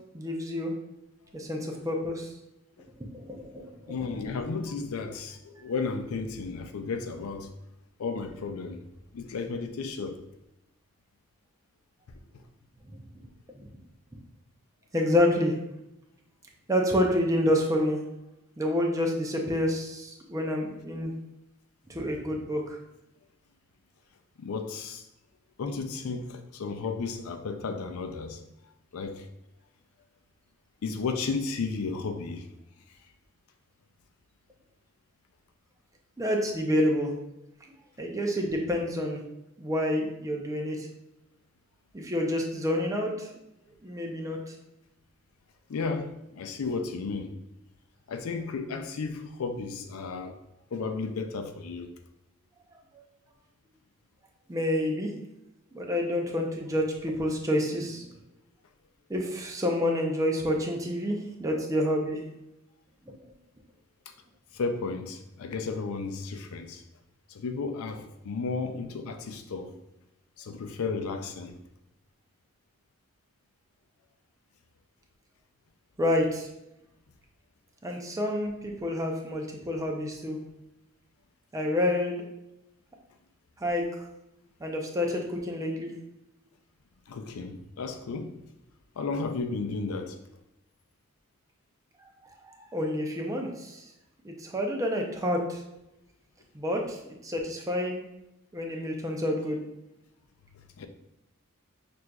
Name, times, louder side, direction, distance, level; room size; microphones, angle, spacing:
voice 1, 0.1-0.7 1.3-2.3 3.1-3.9 14.9-15.6 16.7-18.0 18.6-21.1 21.9-22.8 36.2-37.1 38.0-39.2 39.6-40.9 41.9-43.3 43.8-44.4 54.5-55.1 55.7-58.1 59.1-62.2 63.1-63.2 76.0-76.5 77.8-80.4 81.5-82.2 83.6-83.8 84.6-85.9 92.4-93.8 94.2-95.6 96.5-97.0 97.2-98.0 98.5-99.6, left 1 dB, 15° right, 0.5 m, -28 dB
voice 2, 3.9-7.5 8.0-8.8 9.1-10.2 12.3-12.4 24.4-25.1 25.6-28.4 28.9-29.3 30.8-32.5 45.7-47.3 48.1-50.4 50.7-51.9 64.1-64.2 64.5-66.8 67.3-69.7 70.4-71.5 87.1-88.3 89.0-90.2 100.8-100.9, left 4 dB, 85° left, 0.4 m, -33 dB
6.1 x 2.5 x 2.2 m
head